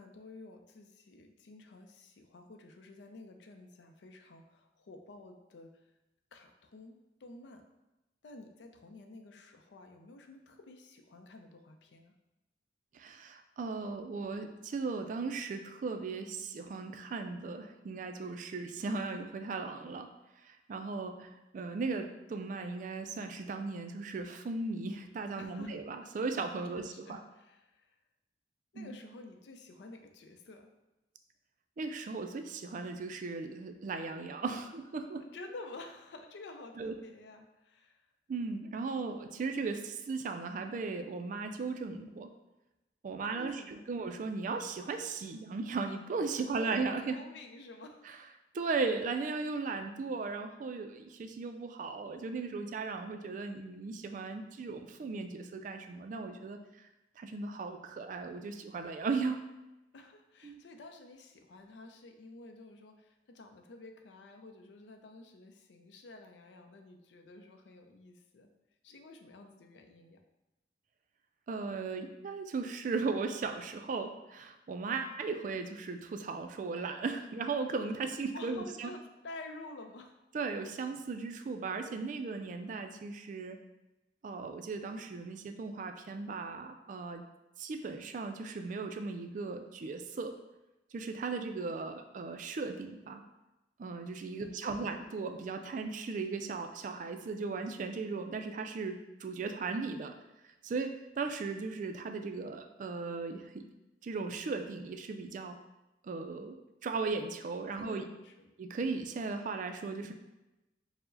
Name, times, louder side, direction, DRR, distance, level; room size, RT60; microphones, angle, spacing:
voice 1, 0.0-5.8 6.3-7.6 8.2-12.1 25.3-25.9 26.8-28.0 28.7-30.7 35.2-38.0 43.2-43.8 46.5-46.8 47.1-48.0 59.9-68.5 68.8-70.2 78.3-80.2 94.3-95.0 107.8-108.5, left 2 dB, 80° left, 5 dB, 0.5 m, -51 dB
voice 2, 12.9-20.1 20.5-26.8 27.1-27.2 28.8-28.9 31.8-35.2 36.8-36.9 38.3-42.3 43.0-47.2 48.5-56.6 57.2-59.4 60.4-60.6 71.5-78.9 80.3-83.6 84.2-87.2 87.6-90.3 90.9-93.2 93.8-100.1 100.6-103.6 104.0-105.6 106.0-108.0 108.6-110.1, right 4 dB, 45° right, 7 dB, 0.3 m, -37 dB
4.6 x 2.1 x 3.8 m, 1.0 s
head